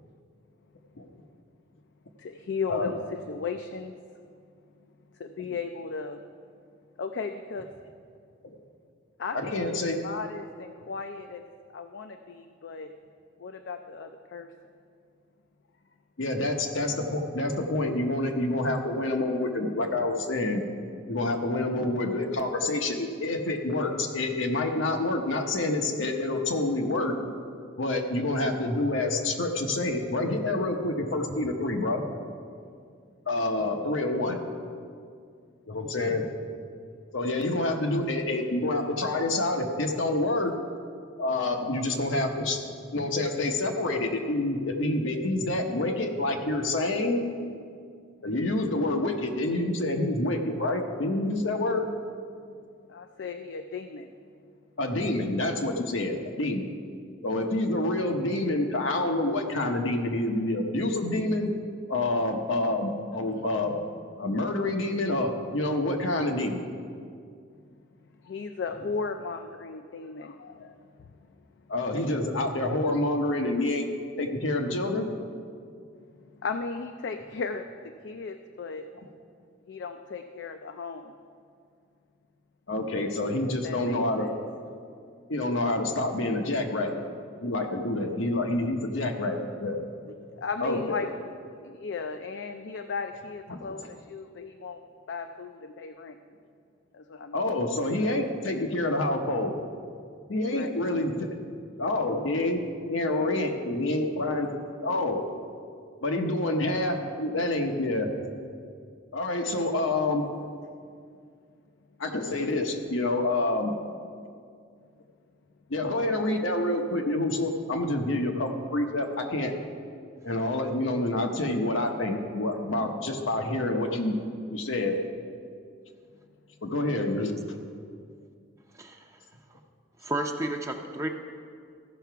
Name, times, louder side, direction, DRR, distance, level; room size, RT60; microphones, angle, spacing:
voice 1, 2.2-4.0 5.2-6.2 7.0-7.7 9.2-11.4 11.7-12.9 13.4-14.5 52.9-54.1 63.3-63.4 68.2-71.1 76.4-78.9 79.7-81.1 83.4-84.3 88.0-88.1 88.7-89.1 90.3-91.2 91.6-94.8 95.1-96.2 96.9-97.4 100.5-100.7 110.4-110.5, left 4 dB, 65° left, 6 dB, 0.4 m, -36 dB
voice 2, 9.3-10.0 16.2-20.6 21.1-27.2 27.8-32.0 33.3-34.4 35.7-36.3 37.1-40.5 41.2-42.6 42.9-47.2 48.2-51.9 54.8-56.6 57.2-61.5 61.9-63.8 64.2-66.6 71.7-73.9 74.2-75.1 82.7-84.3 85.3-87.1 87.4-89.8 90.6-91.0 93.5-93.6 97.3-99.5 100.3-101.3 101.8-104.5 104.8-105.2 106.0-108.1 109.1-110.2 112.0-113.7 115.7-119.5 120.2-124.1 124.5-125.0 126.6-127.3, left 2 dB, 90° left, 3 dB, 1.0 m, -27 dB
voice 3, 130.0-131.1, right 1 dB, 15° right, 3 dB, 0.5 m, -31 dB
14.5 x 5.8 x 4.6 m, 2.2 s
head